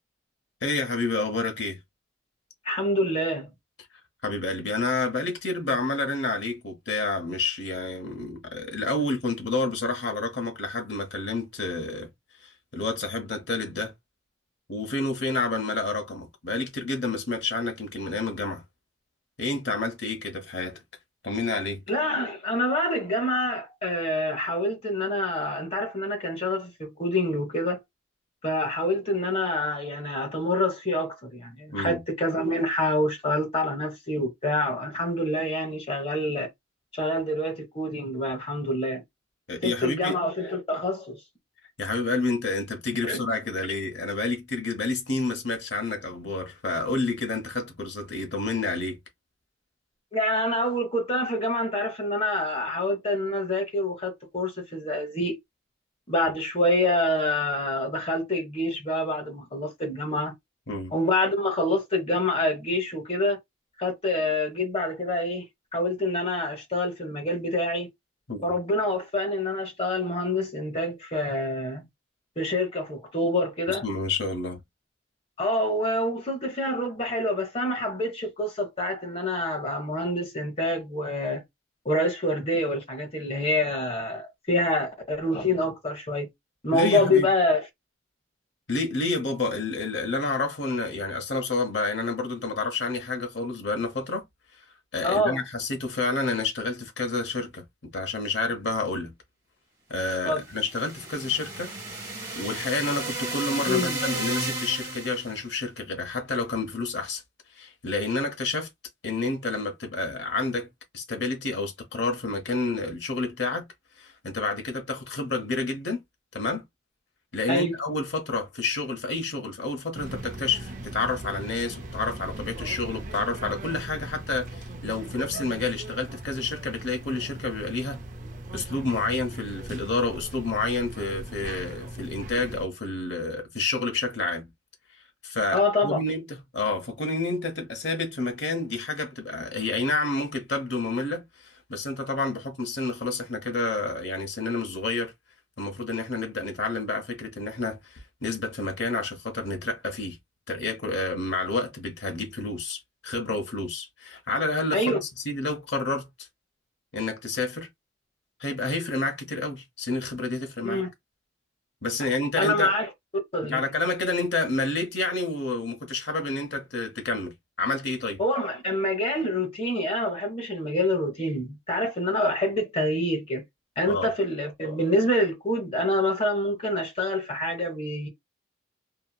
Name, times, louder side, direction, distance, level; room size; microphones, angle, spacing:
voice 1, 0.6-1.8 4.2-12.1 12.4-13.9 14.7-18.6 19.4-20.8 21.2-21.8 31.7-32.0 39.5-40.2 41.8-49.0 60.7-60.9 68.3-68.5 73.7-74.6 86.7-87.3 88.7-94.2 94.9-97.6 97.9-99.1 99.9-101.7 102.3-107.2 107.5-108.7 109.0-110.7 110.9-113.7 114.0-116.0 116.3-116.6 117.3-128.0 128.5-134.5 135.2-145.1 145.6-150.2 150.5-156.1 156.9-157.7 158.4-160.8 161.8-162.8 163.4-168.2 173.9-174.1, left 3 dB, 70° left, 1.0 m, -29 dB
voice 2, 2.6-3.5 21.9-27.8 28.4-36.5 36.9-39.0 39.6-41.2 43.0-43.2 50.1-55.4 56.1-60.3 60.9-63.4 63.8-65.4 65.7-67.9 68.4-71.8 72.4-73.8 75.4-81.4 81.8-86.3 86.6-87.6 95.0-95.4 100.2-100.4 103.7-103.9 117.5-117.7 135.5-136.0 154.7-155.0 160.6-160.9 162.4-162.9 163.3-163.6 168.2-173.4 173.8-178.1, left 1 dB, 35° left, 1.0 m, -26 dB
sound 1, 100.4-105.3, right 2 dB, 20° right, 1.3 m, -33 dB
sound 2, 119.9-132.7, right 1 dB, 45° right, 0.6 m, -39 dB
2.8 x 2.8 x 2.3 m
head